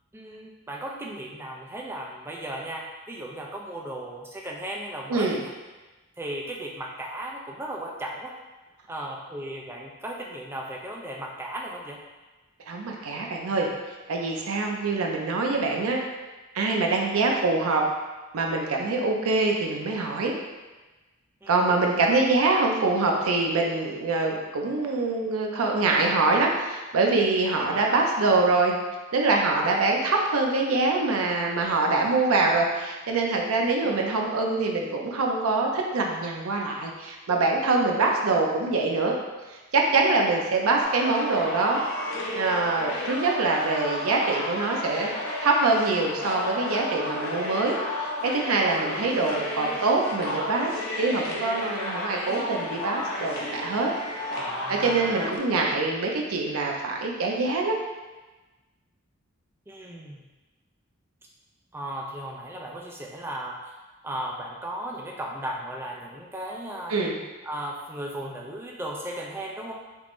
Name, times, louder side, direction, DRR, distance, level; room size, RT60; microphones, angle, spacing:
voice 1, 0.1-5.4 6.2-8.3 8.9-12.0 21.4-21.6 33.8-34.1 54.3-55.1 59.7-60.2 61.7-63.7 64.0-67.0 67.4-69.7, right 1 dB, 10° right, -1 dB, 0.3 m, -36 dB
voice 2, 5.1-5.4 12.7-13.7 14.1-16.0 16.5-17.8 18.3-20.3 21.5-28.8 29.1-39.2 39.7-41.8 42.3-45.1 45.4-53.9 54.7-57.8 66.9-67.2, right 3 dB, 75° right, 1 dB, 0.5 m, -24 dB
sound 1, 40.8-55.4, left 1 dB, 75° left, 0.7 m, -32 dB
3.5 x 2.4 x 3.0 m, 1.2 s
head